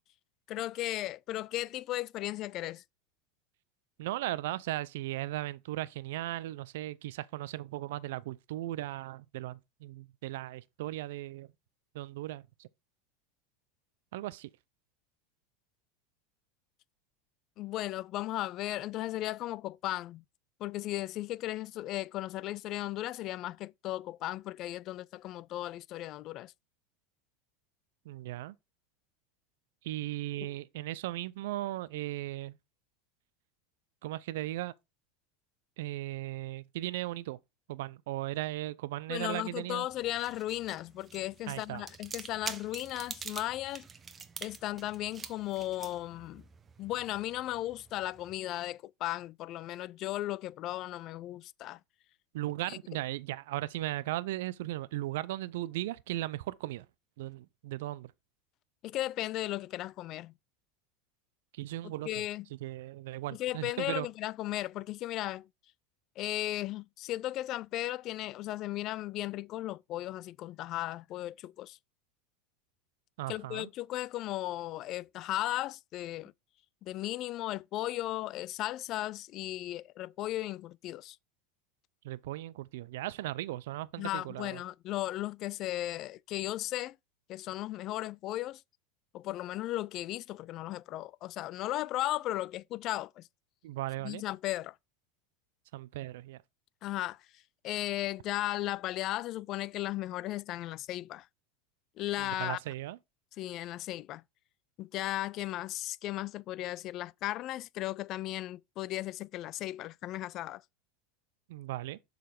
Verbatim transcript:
Creo que, pero ¿qué tipo de experiencia querés? No, la verdad, o sea, si es de aventura, genial, no sé, quizás conocer un poco más de la cultura, de lo, an- de la historia de, de Honduras, no sé, algo así. Bueno, vamos a ver, entonces sería como Copán, porque si decís que querés estu- eh, conocer la historia de Honduras, sería más que todo Copán, porque ahí es donde está como toda la historia de Honduras. Ya. Y en eso mismo, eh, ¿cómo es que te diga? Eh, ¿qué tiene de bonito Copán? ¿O era eh, Copán era Bueno, la más que que tenía? todo serían las ruinas, porque es que Ahí están, está. es que están las ruinas mayas, están también como, bueno, a mí no me gusta la comida de Copán, por lo menos yo lo que pruebo no me gusta. Lugar, ya, eh, ya, ahora sí me acabas de surgir. un- Lugar donde tú digas que es la mejor comida de, de todo Honduras. Es que depende de lo que quieras comer, Que yo soy un goloso, porque así que da es igual. que depende de lo que Pero, quieras comer, porque es que mira, eh, siento que San Pedro tiene, o sea, se miran bien ricos los pollos así con tajadas, pollos chucos. Que los pollos ajá, chucos es como eh, tajadas de, de mínimo, el pollo, eh, salsas y repollo y encurtidos. repollo encurtido. Ya suena rico, suena bastante Ah, rico, la verdad. bueno, lo- los que se, que yo sé que son los mejores pollos, o por lo menos lo que he visto, porque no los he probado, o sea, no los he probado, pero lo que he escuchado, pues, Vale, en vale. San Pedro. San Pedro, ya. Ajá. Eh, ya las baleadas se supone que las mejores están en la Ceiba. Ya la La, sé, ¿ya? sí, en la Ceiba. Ya, ¿qué más? ¿Qué más te podría decir? Las carnes, creo que también podría decirse que en la Ceiba, las carnes asadas. Vale.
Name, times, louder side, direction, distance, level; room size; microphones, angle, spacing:
voice 1, 0.5-2.8 17.6-20.2 20.6-26.5 30.4-30.6 39.1-43.9 44.4-46.4 46.8-51.8 52.7-52.8 58.8-60.3 62.1-62.5 63.3-65.5 66.2-71.8 73.3-76.3 76.8-81.2 84.0-87.0 87.3-88.6 89.1-93.3 94.0-94.8 96.8-97.2 97.6-101.3 102.0-102.6 103.4-104.2 104.8-110.6, left 15 dB, 45° left, 0.3 m, -36 dB
voice 2, 4.0-11.5 11.9-12.7 14.1-14.5 28.1-28.5 29.8-32.6 34.0-34.7 35.8-37.4 37.7-39.9 41.5-41.8 52.3-56.9 57.2-58.1 61.5-62.1 62.5-64.1 73.2-73.7 82.0-84.6 93.6-94.2 95.7-96.4 102.2-103.0 111.5-112.0, right 16 dB, 75° right, 0.5 m, -37 dB
sound 1, 39.9-48.4, right 5 dB, 20° right, 0.8 m, -47 dB
6.9 x 4.0 x 4.7 m
supercardioid pair, 120°, 0 cm